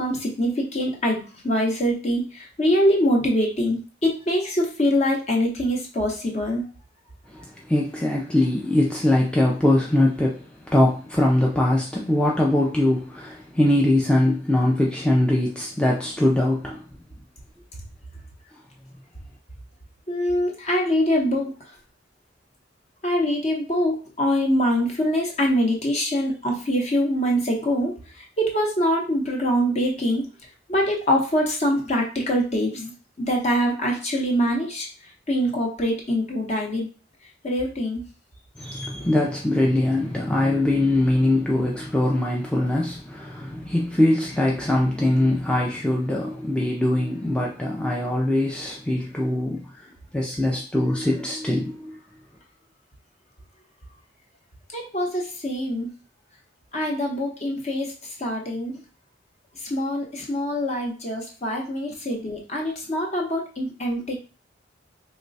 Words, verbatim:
um, significant adversity really motivating. It makes you feel like anything is possible. Exactly, it's like a personal pep talk from the past. What about you? Any recent non-fiction reads that stood out? Hmm, I read a book. I read a book on mindfulness and meditation of a few months ago. It was not groundbreaking, but it offered some practical tips that I have actually managed to incorporate into daily routine. That's brilliant. I've been meaning to explore mindfulness. It feels like something I should uh, be doing, but uh, I always feel too restless to sit still. It was the same. I the book emphasized starting small, small like just five minutes a day, and it's not about em- empty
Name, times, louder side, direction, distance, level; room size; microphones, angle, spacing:
voice 1, 0.0-6.6 20.1-21.6 23.0-30.3 30.7-32.9 33.2-34.9 35.3-36.9 37.4-38.0 39.0-39.1 54.7-55.9 56.7-58.8 59.6-64.1, equal, 35° left, 0.8 m, -24 dB
voice 2, 7.3-16.8 38.6-49.7 50.1-52.0, left 1 dB, 5° left, 0.4 m, -22 dB
3.0 x 2.2 x 3.9 m
head